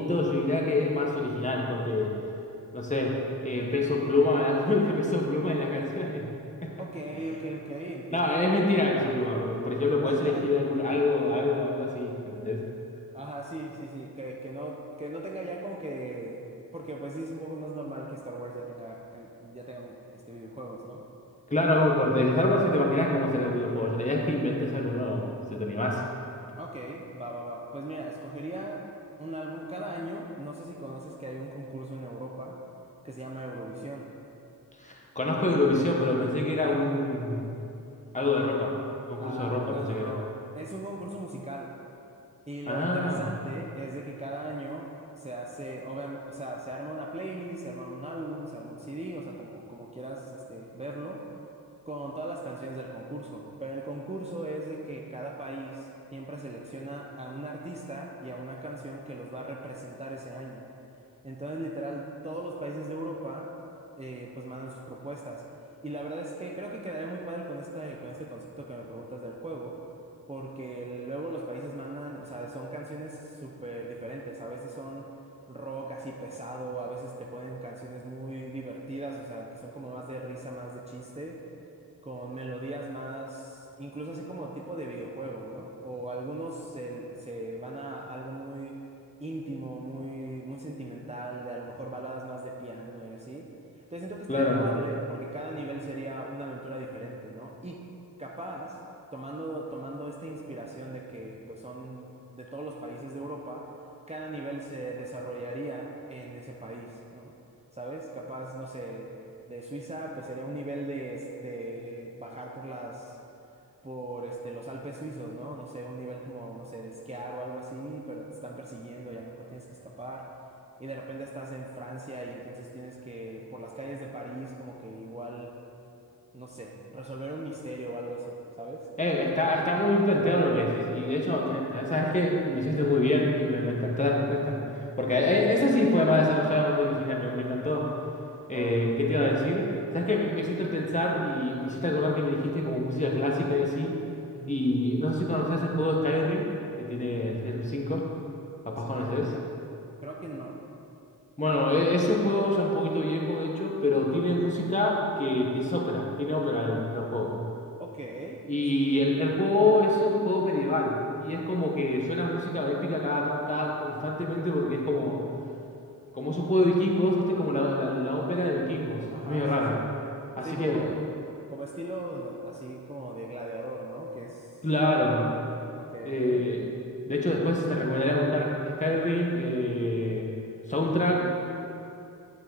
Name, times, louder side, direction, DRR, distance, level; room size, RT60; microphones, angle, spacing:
voice 1, 0.0-2.1 2.7-3.1 3.4-6.3 8.1-12.6 21.5-26.0 34.8-37.5 38.1-38.7 39.1-40.1 42.7-43.3 94.3-94.6 129.0-137.9 138.5-139.6 139.9-143.9 144.5-146.5 146.8-148.0 148.6-149.3 151.4-157.3 158.5-165.2 166.1-169.7 170.4-170.9 174.6-175.2 176.0-176.7 177.1-180.3 180.7-181.2, left 1 dB, 20° left, -1 dB, 1.5 m, -26 dB
voice 2, 6.8-8.6 10.0-10.4 13.1-16.4 16.7-21.0 26.6-28.8 29.2-32.6 33.0-34.1 39.2-41.7 42.5-44.9 45.2-51.2 51.9-60.6 61.2-63.5 64.0-65.4 65.8-69.7 70.3-75.1 75.5-81.4 82.0-88.8 89.2-93.5 93.9-97.8 98.2-98.8 99.1-102.1 102.3-103.6 104.1-107.3 107.7-109.1 109.5-113.2 113.8-120.3 120.8-125.5 126.3-128.9 135.1-135.4 138.5-138.9 144.3-144.6 148.9-149.5 150.0-150.6 157.8-158.4 158.8-159.2 169.1-169.8 170.4-171.0 171.5-174.6 175.7-176.4, right 1 dB, 20° right, -2 dB, 0.9 m, -38 dB
9.3 x 7.5 x 4.2 m, 2.7 s
cardioid pair, 60°, 35 cm